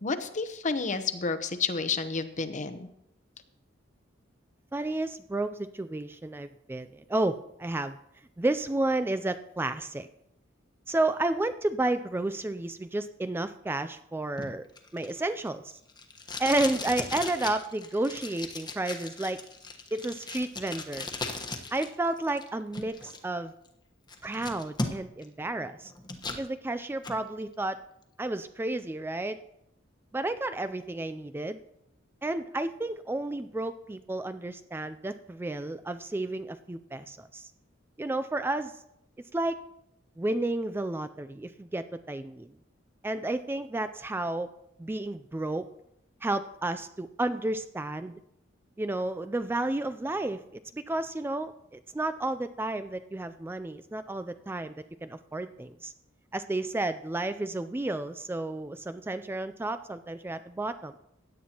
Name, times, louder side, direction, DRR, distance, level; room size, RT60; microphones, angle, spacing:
voice 1, 0.0-2.9, left 4 dB, 40° left, 10 dB, 0.8 m, -30 dB
voice 2, 4.7-8.0 8.4-10.1 10.9-14.7 14.9-15.8 16.4-19.4 19.9-21.1 21.7-23.5 24.2-25.9 26.4-27.8 28.2-29.4 30.1-31.6 32.2-37.5 38.0-38.8 39.3-39.6 40.2-42.5 43.0-44.5 44.8-45.7 46.2-48.1 48.8-55.9 56.3-60.9, right 2 dB, 10° right, 11 dB, 0.3 m, -31 dB
Packing tape duct tape, 14.4-21.9 22.2-23.2 23.7-23.8 24.1-25.3 25.6-26.4 26.8-27.2, left 3 dB, 20° left, 1.1 m, -37 dB
16.5 x 10.0 x 2.9 m, 0.80 s
head